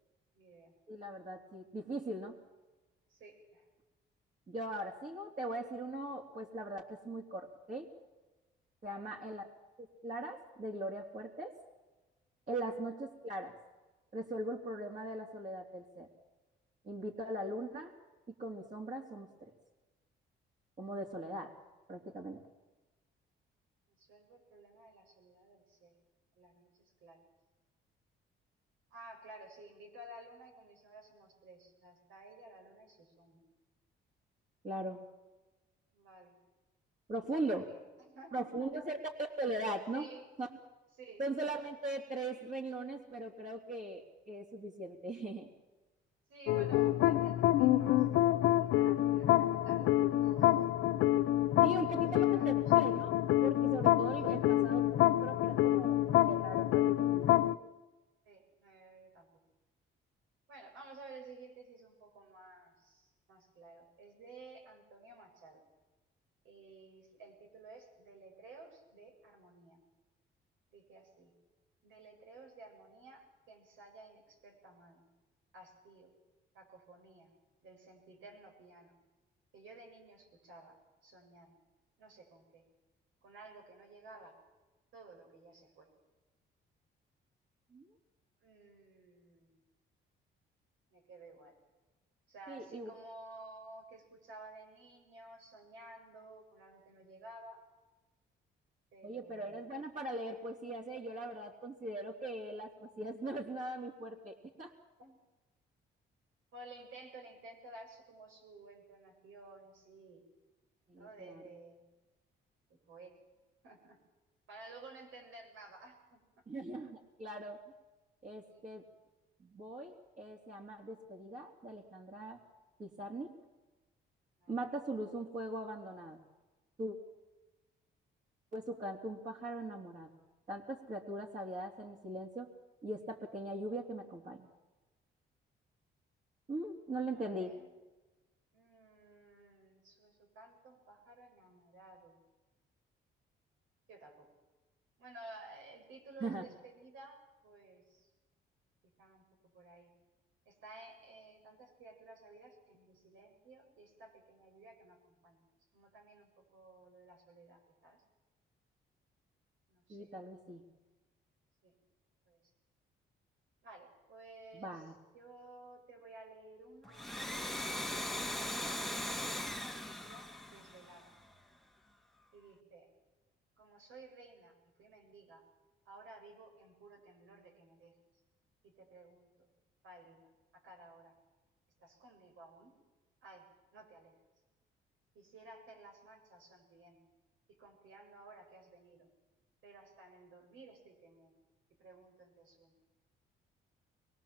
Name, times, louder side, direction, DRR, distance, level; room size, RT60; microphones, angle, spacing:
voice 1, 0.3-0.7 3.1-3.7 8.8-9.2 12.5-12.8 23.9-25.9 26.3-27.2 28.9-33.4 35.9-36.4 37.4-38.9 39.9-40.3 41.0-41.3 46.3-50.7 51.6-52.7 54.2-54.3 58.3-59.3 60.5-65.6 66.4-69.8 70.7-71.3 71.8-75.0 75.5-76.1 76.5-77.3 77.6-78.9 79.5-81.6 82.0-82.6 83.2-84.3 84.9-85.9 88.4-89.6 90.9-91.6 92.3-97.6 98.9-99.6 105.0-105.2 106.5-110.2 110.9-111.8 112.9-113.1 113.6-114.0 114.5-116.4 118.5-118.6 124.4-124.7 137.1-137.7 138.5-142.2 143.9-144.3 145.0-148.1 149.0-149.2 149.5-149.9 150.5-155.4 155.7-158.0 159.7-160.1 161.6-161.7 162.3-162.4 163.6-168.9 169.4-171.2 172.3-172.9 173.6-175.4 175.9-177.9 178.6-179.5 179.8-181.1 181.8-182.7 183.2-184.2 185.1-187.1 187.5-189.1 189.6-191.3 191.8-192.7, right 2 dB, 80° right, 2 dB, 7.5 m, -55 dB
voice 2, 0.9-2.3 4.5-7.9 8.8-9.5 9.8-11.5 12.5-13.6 14.1-16.1 16.8-17.9 18.4-19.3 20.8-21.5 21.9-22.4 34.6-35.0 37.1-37.6 38.3-39.0 39.4-40.1 40.4-40.5 41.2-45.5 51.6-53.2 53.4-54.8 55.2-57.3 87.7-87.9 92.5-92.9 99.0-104.7 110.9-111.4 116.5-117.6 118.2-118.8 119.4-122.4 122.8-123.3 124.5-126.2 126.8-127.0 128.5-130.1 130.5-132.5 132.8-134.5 136.5-137.5 146.2-146.5 159.9-160.6 164.5-165.0, right 1 dB, 40° right, 0 dB, 3.5 m, -40 dB
sound 1, 46.5-57.6, left 14 dB, 90° left, 0.9 m, -28 dB
Domestic sounds home sounds, 166.8-171.3, left 1 dB, ahead, 1.4 m, -39 dB
24.5 x 22.5 x 7.6 m, 1.2 s
cardioid pair, 90°, 20 cm